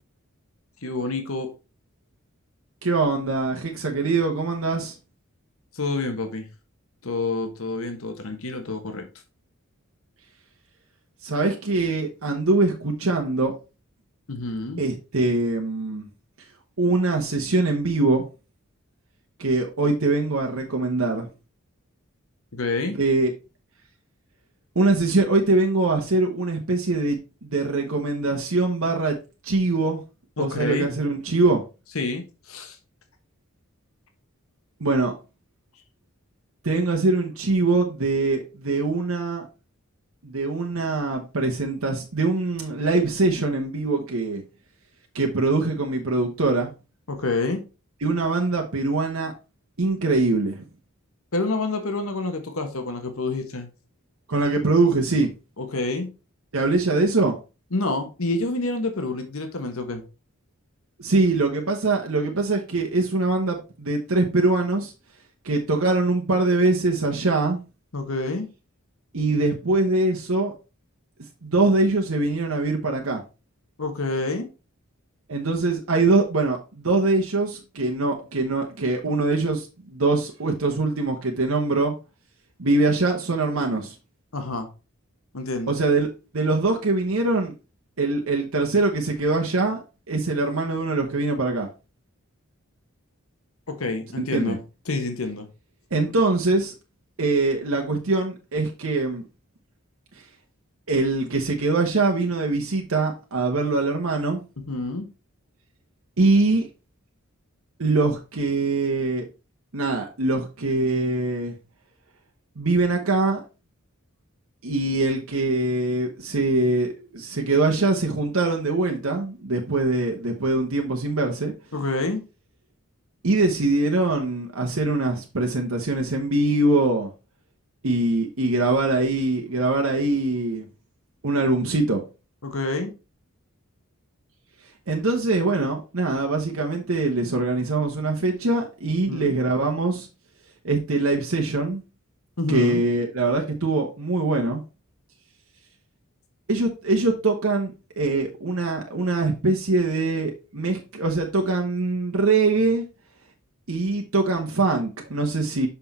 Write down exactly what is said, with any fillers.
Qué bonito. ¿Qué onda, Hexa querido? ¿Cómo andás? Todo bien, papi. Todo, todo bien, todo tranquilo, todo correcto. Sabés que anduve escuchando Ujú. este, mm, una sesión en vivo que hoy te vengo a recomendar. Ok. Eh, una sesión, hoy te vengo a hacer una especie de, de recomendación barra chivo. ¿Vos Ok. sabés lo que es hacer un chivo? Sí. Bueno, te vengo a hacer un chivo de, de una de una presentación, de un live session en vivo que, que produje con mi productora, Ok. de una banda peruana increíble. ¿Pero una banda peruana con la que tocaste o con la que produjiste? Con la que produje, sí. Ok. ¿Te hablé ya de eso? No. ¿Y ellos vinieron de Perú li- directamente o qué? Sí, lo que pasa, lo que pasa es que es una banda de tres peruanos que tocaron un par de veces allá Ok. y después de eso, dos de ellos se vinieron a vivir para acá. Ok. Entonces hay dos, bueno, dos de ellos que no, que no, que uno de ellos, dos, estos últimos que te nombro, vive allá, son hermanos. Ajá. O Entiendo. sea, de, de los dos que vinieron, el, el tercero que se quedó allá es el hermano de uno de los que vino para acá. Ok, ¿Se entiende? entiendo. Sí, sí, entiendo. Entonces, eh, la cuestión es que el que se quedó allá vino de visita a verlo al hermano Ujú. y los que, nada, los que viven acá y el que se, se quedó allá se juntaron de vuelta después de, después de un tiempo sin verse Ok. y decidieron hacer unas presentaciones en vivo y, y grabar ahí, grabar ahí un albumcito. Ok. Entonces, bueno, nada, básicamente les organizamos una fecha y les Ujú. grabamos este live session Ujú. que la verdad es que estuvo muy bueno. Ellos, ellos tocan eh, una, una especie de mezcla, o sea, tocan reggae y tocan funk. No sé si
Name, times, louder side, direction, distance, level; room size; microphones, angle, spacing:
voice 1, 0.8-1.5 5.7-6.5 7.0-9.0 14.3-14.8 22.5-23.0 30.4-30.9 31.9-32.8 47.1-47.6 51.3-53.7 55.6-56.1 57.7-60.0 67.9-68.5 73.8-74.5 84.3-84.7 85.3-85.8 93.7-94.6 94.9-95.5 104.7-105.1 121.7-122.2 132.4-132.9 139.1-139.4 142.4-142.8, left 2 dB, 75° left, 1.3 m, -28 dB
voice 2, 2.8-4.9 11.2-13.5 14.8-16.1 16.8-18.2 19.4-21.3 23.0-23.3 24.7-29.2 29.4-30.0 30.4-31.6 34.8-35.1 36.6-39.5 40.2-44.4 45.1-46.7 48.0-49.3 49.8-50.6 54.3-55.3 56.5-57.4 61.0-64.9 65.4-67.6 69.1-70.5 71.4-73.2 75.3-82.0 82.6-83.9 85.7-86.1 86.3-87.5 88.0-91.7 94.2-94.6 95.9-96.7 97.2-99.3 100.9-104.4 106.2-106.7 107.8-109.3 109.7-111.6 112.6-113.4 114.6-121.5 123.2-127.1 127.8-130.7 131.2-132.0 134.9-140.1 140.6-141.8 142.5-144.6 146.5-152.8 153.7-155.7, right 3 dB, 75° right, 1.0 m, -23 dB
5.9 x 5.7 x 4.1 m
head